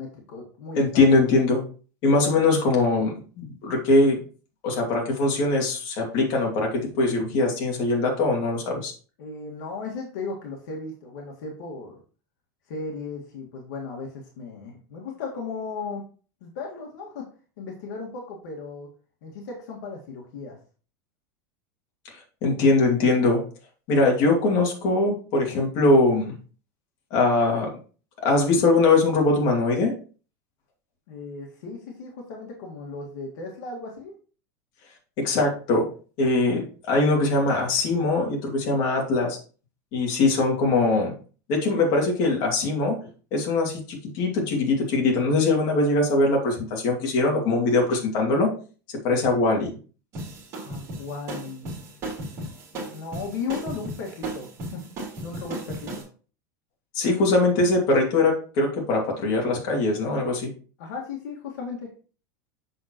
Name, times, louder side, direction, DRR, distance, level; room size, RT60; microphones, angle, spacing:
voice 1, 0.0-1.0 9.2-12.0 12.7-16.0 16.4-17.3 17.6-18.9 19.2-20.6 31.1-34.1 50.6-51.7 52.1-52.3 52.7-54.8 55.2-56.0 60.8-61.9, left 4 dB, 70° left, 0 dB, 1.9 m, -36 dB
voice 2, 0.8-1.6 2.0-4.2 4.6-8.9 22.4-23.4 23.9-26.3 27.1-27.7 28.2-29.9 35.2-35.8 36.2-39.4 39.9-41.1 41.5-43.0 43.3-48.5 49.0-49.7 56.9-60.5, left 2 dB, 45° left, 0 dB, 2.4 m, -22 dB
sound 1, 50.1-56.0, right 2 dB, 30° right, 3.8 m, -35 dB
7.6 x 6.4 x 3.0 m, 0.39 s
supercardioid pair, 165°, 10 cm